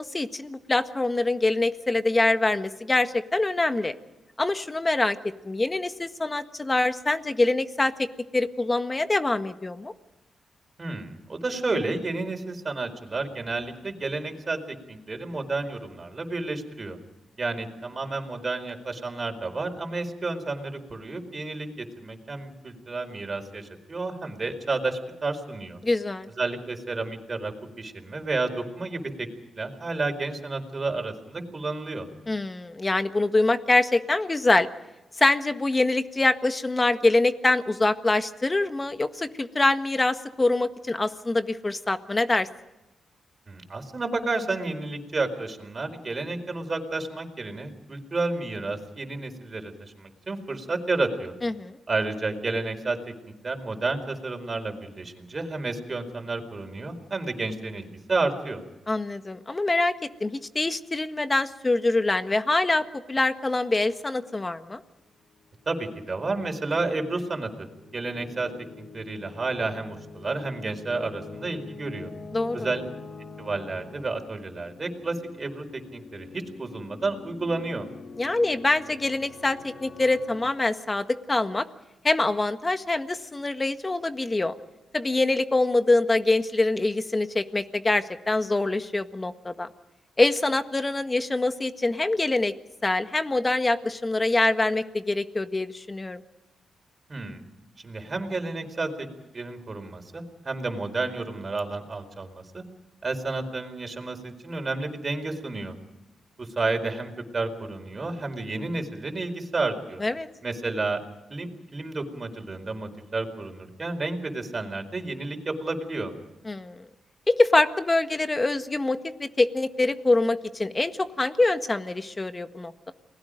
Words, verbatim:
için bu platformların geleneksele de yer vermesi gerçekten önemli. Ama şunu merak ettim. Yeni nesil sanatçılar sence geleneksel teknikleri kullanmaya devam ediyor mu? Hımm. O da şöyle, yeni nesil sanatçılar genellikle geleneksel teknikleri modern yorumlarla birleştiriyor. Yani tamamen modern yaklaşanlar da var ama eski yöntemleri koruyup yenilik getirmek hem kültürel mirası yaşatıyor hem de çağdaş bir tarz sunuyor. Güzel. Özellikle seramikte raku pişirme veya dokuma gibi teknikler hala genç sanatçılar arasında kullanılıyor. Hımm, yani bunu duymak gerçekten güzel. Sence bu yenilikçi yaklaşımlar gelenekten uzaklaştırır mı yoksa kültürel mirası korumak için aslında bir fırsat mı? Ne dersin? Hımm. Aslına bakarsan yenilikçi yaklaşımlar gelenekten uzaklaşmak yerine kültürel mirası yeni nesillere taşımak için fırsat yaratıyor. Hı hı. Ayrıca geleneksel teknikler modern tasarımlarla birleşince hem eski yöntemler korunuyor hem de gençlerin ilgisi artıyor. Anladım ama merak ettim, hiç değiştirilmeden sürdürülen ve hâlâ popüler kalan bir el sanatı var mı? E, tabii ki de var. Mesela Ebru sanatı geleneksel teknikleriyle hala hem ustalar hem gençler arasında ilgi görüyor. Doğru. Özellikle festivallerde ve atölyelerde klasik Ebru teknikleri hiç bozulmadan uygulanıyor. Yani bence geleneksel tekniklere tamamen sadık kalmak hem avantaj hem de sınırlayıcı olabiliyor. Tabii yenilik olmadığında gençlerin ilgisini çekmek de gerçekten zorlaşıyor bu noktada. El sanatlarının yaşaması için hem geleneksel hem modern yaklaşımlara yer vermek de gerekiyor diye düşünüyorum. Hımm. Şimdi hem geleneksel tekniklerin korunması hem de modern yorumlara alan alçalması el sanatlarının yaşaması için önemli bir denge sunuyor. Bu sayede hem kökler korunuyor hem de yeni nesillerin ilgisi artıyor. Evet. Mesela film, film dokumacılığında motifler korunurken renk ve desenlerde yenilik yapılabiliyor. Hımm. Peki farklı bölgelere özgü motif ve teknikleri korumak için en çok hangi yöntemler işe yarıyor bu noktada?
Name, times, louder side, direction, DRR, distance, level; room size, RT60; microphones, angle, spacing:
voice 1, 0.0-3.9 4.4-5.2 5.4-8.1 8.3-9.9 25.8-26.3 32.3-34.7 35.2-42.5 51.4-51.8 58.9-59.9 60.2-64.8 72.3-72.7 78.2-81.6 82.0-84.5 84.9-89.7 90.2-92.5 92.8-96.2 110.0-110.3 116.4-116.9 117.3-122.9, left 2 dB, 25° left, 9 dB, 1.6 m, -24 dB
voice 2, 10.8-17.0 17.4-25.8 26.4-29.3 29.5-32.1 43.5-51.3 51.9-53.1 53.4-58.6 65.7-67.7 67.9-68.5 68.8-72.1 72.5-72.8 73.4-77.9 97.1-97.4 97.8-99.1 99.3-102.6 103.0-105.7 106.4-110.0 110.4-111.0 111.3-116.1, right 3 dB, 35° right, 5 dB, 4.6 m, -31 dB
sound 1, 65.6-80.5, left 4 dB, 65° left, 2.4 m, -45 dB
30.0 x 20.5 x 5.2 m, 1.0 s
cardioid pair, 85°, 0 cm